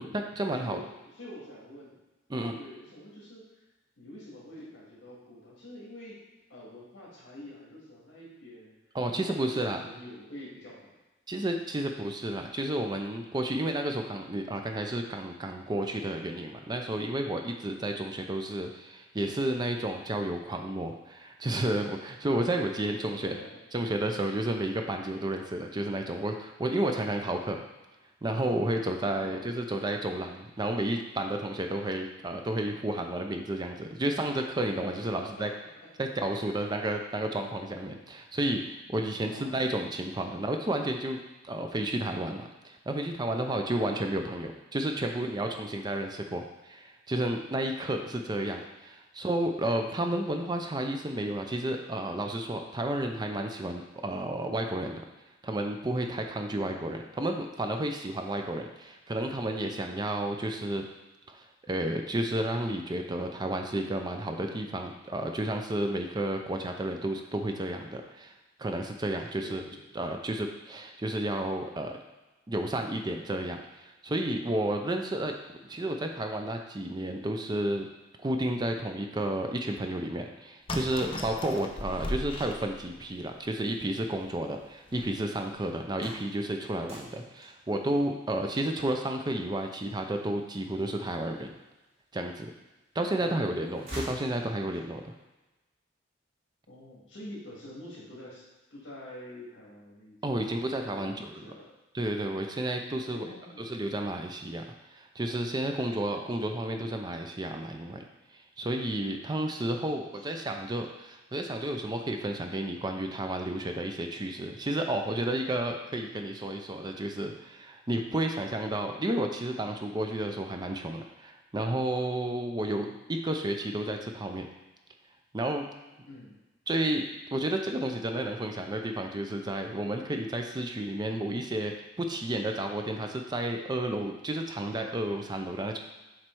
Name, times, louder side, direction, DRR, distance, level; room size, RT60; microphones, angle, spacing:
voice 1, 0.0-0.8 2.3-2.6 8.9-9.8 11.3-23.4 23.7-27.6 28.2-35.5 36.0-48.6 49.1-55.0 55.4-60.8 61.3-68.3 68.6-69.6 69.9-72.0 72.5-75.3 75.7-77.9 78.2-91.5 92.1-92.5 92.9-95.1 100.2-101.4 101.9-103.2 103.6-104.6 104.9-108.0 108.3-124.5 125.3-125.7 126.7-127.1 127.3-135.8, right 1 dB, 20° right, 4 dB, 0.5 m, -31 dB
voice 2, 0.5-2.0 2.3-3.5 4.0-6.2 6.5-8.8 9.2-10.9 23.2-23.6 29.0-29.5 35.0-35.7 39.2-39.6 44.1-44.3 48.1-48.6 56.7-57.1 69.4-69.9 86.0-86.2 93.2-94.4 96.7-98.4 98.7-100.6 100.9-101.7 103.1-103.8 109.7-110.3 122.8-123.0 126.1-126.4, left 1 dB, 70° left, -5 dB, 2.0 m, -47 dB
sound 1, 80.7-83.2 83.8-83.9 84.2-84.3 84.9-85.2 85.5-85.8, left 1 dB, 30° left, 0.6 m, -37 dB
sound 2, 85.8-91.6 92.2-93.0 93.3-94.9, equal, 60° right, 2.1 m, -46 dB
7.5 x 3.2 x 4.6 m, 1.1 s
head